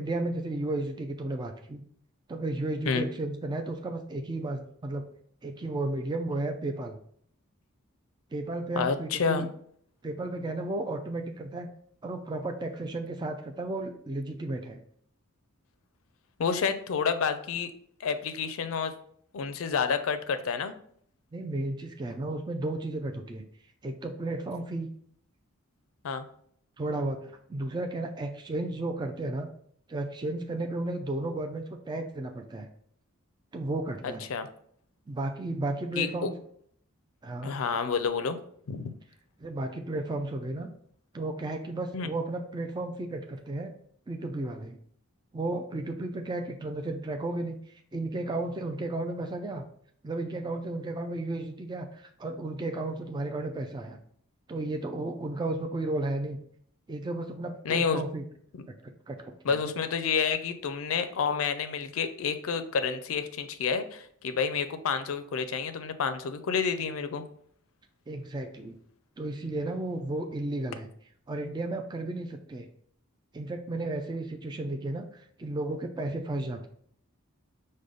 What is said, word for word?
India में जैसे USD की तुमने बात की, तो अगर यूएसडी हम्म एक्सचेंज करना है तो उसका बस एक ही बस मतलब एक ही वो मीडियम, वो है पेपाल। पेपाल पे आप अच्छा। यूजुअली, पेपाल पे क्या है ना, वो ऑटोमेटिक करता है और वो प्रॉपर टैक्सेशन के साथ करता है, वो लेजिटिमेट है। वो शायद थोड़ा बाकी एप्लीकेशन और उनसे ज्यादा कट करता है ना। नहीं, मेन चीज क्या है ना, उसमें दो चीजें कट होती है। एक तो प्लेटफॉर्म फी हाँ। थोड़ा बहुत, दूसरा क्या है ना, एक्सचेंज जो करते हैं ना, तो एक्सचेंज करने पे उन्हें दोनों गवर्नमेंट्स को टैक्स देना पड़ता है, तो वो कटता है। अच्छा। बाकी बाकी कि उ- प्लेटफॉर्म्स, हाँ, हाँ बोलो बोलो। जैसे बाकी प्लेटफॉर्म्स हो गए ना, तो वो क्या है कि बस हम्म वो अपना प्लेटफॉर्म फी कट करते हैं, पी टू पी वाले। वो पी टू पी पे क्या है कि ट्रांजेक्शन ट्रैक होगी नहीं, इनके अकाउंट से उनके अकाउंट में पैसा गया, मतलब इनके अकाउंट से उनके अकाउंट में यूएसडी गया, और उनके अकाउंट से तुम्हारे अकाउंट में पैसा आया, तो ये तो वो, उनका उसमें कोई रोल है नहीं, ये तो बस अपना नहीं उस platform fee cut cut cut करते बस हैं। उसमें तो ये है कि तुमने और मैंने मिलके एक करेंसी एक्सचेंज किया है कि भाई मेरे को पाँच सौ के खुले चाहिए, तुमने पाँच सौ के खुले दे दिए मेरे को। Exactly exactly. तो इसीलिए ना वो वो इलीगल है, और इंडिया में आप कर भी नहीं सकते। इनफैक्ट मैंने वैसे भी सिचुएशन देखी है ना, कि लोगों के पैसे फंस जाते हैं।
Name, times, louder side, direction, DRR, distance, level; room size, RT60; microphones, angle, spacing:
voice 1, 0.0-1.8 2.3-5.0 5.4-7.0 8.3-9.5 10.0-11.7 12.0-14.8 21.3-23.4 23.8-24.9 26.8-29.5 29.9-32.7 33.5-34.2 35.1-36.3 37.2-37.6 39.4-40.7 41.1-43.7 44.1-44.8 45.3-47.6 47.9-49.6 50.0-54.0 54.5-56.4 56.9-58.2 59.1-59.6 68.1-68.8 69.2-70.9 71.3-72.7 73.3-76.7, right 2 dB, 20° right, 4 dB, 0.3 m, -33 dB
voice 2, 8.7-9.5 16.4-17.7 18.0-18.9 19.3-20.7 26.0-26.3 34.3-34.5 36.0-36.3 37.4-38.4 38.7-38.8 41.9-42.1 57.6-58.0 58.5-58.7 59.4-67.2, left 6 dB, 75° left, 10 dB, 0.4 m, -29 dB
4.9 x 2.2 x 3.7 m, 0.63 s
head